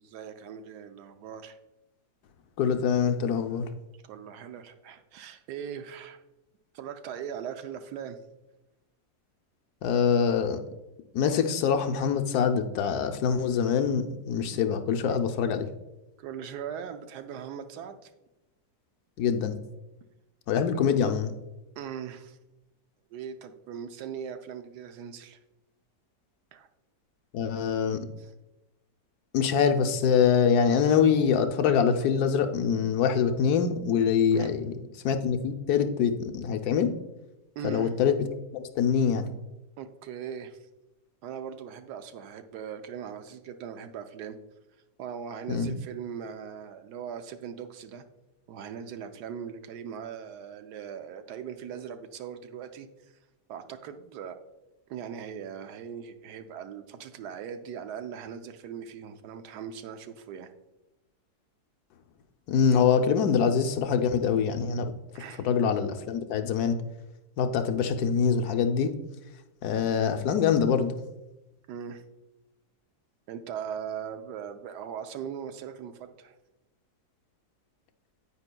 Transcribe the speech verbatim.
ازيك عامل ايه الاخبار؟ كله تمام، انت الاخبار؟ كله حلو. ايه اتفرجت على ايه على اخر الافلام؟ آه ماسك الصراحه محمد سعد بتاع افلامه زمان، مش سيبها كل شويه قاعد بتفرج عليه. كل شويه بتحب محمد سعد؟ جدا. هو بيحب الكوميديا عموما. امم ايه طب مستني ايه افلام جديده تنزل؟ آه مش عارف، بس آه يعني انا ناوي اتفرج على الفيل الازرق من واحد واتنين، وسمعت ان في تالت بيت- هيتعمل. فلو امم التالت بيتعمل أنا مستنيه يعني. اوكي. انا برضو بحب اصلا بحب كريم عبد العزيز جدا، انا بحب افلام. وهينزل مم. فيلم آه، اللي هو سيفن دوجز ده. وهينزل افلام لكريم آه، ل- تقريبا في الازرق بيتصور دلوقتي. فاعتقد يعني هي هي هيبقى فترة الأعياد دي على الأقل هنزل فيلم فيهم، فأنا متحمس إن أنا أشوفه يعني. مم، هو كريم عبد العزيز الصراحه جامد قوي، يعني انا بتفرج له على الافلام بتاعت زمان، اللي هو بتاعت الباشا تلميذ والحاجات دي. آه افلام جامده برضه. مم. أنت ب... ب... هو أصلا من ممثلك المفضل؟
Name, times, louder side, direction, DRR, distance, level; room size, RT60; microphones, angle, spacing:
voice 1, 0.0-1.6 4.0-6.2 6.7-8.2 16.2-18.1 21.8-22.4 23.1-25.4 26.5-26.7 28.2-28.3 34.3-34.5 37.6-38.0 39.8-40.6 41.2-44.4 45.0-48.0 48.5-52.9 53.5-54.4 54.9-60.5 62.7-62.9 65.1-65.5 71.7-72.0 73.3-76.3, right 8 dB, 90° right, 8 dB, 1.3 m, -40 dB
voice 2, 2.6-3.7 9.8-10.6 11.1-15.7 19.2-19.6 20.5-21.3 27.3-28.1 29.3-37.0 37.6-38.2 38.5-39.3 45.5-45.7 62.5-64.9 65.4-66.7 67.4-68.9 69.6-71.0, left 7 dB, 75° left, 7 dB, 1.2 m, -24 dB
9.6 x 8.9 x 2.2 m, 0.99 s
omnidirectional pair, 1.7 m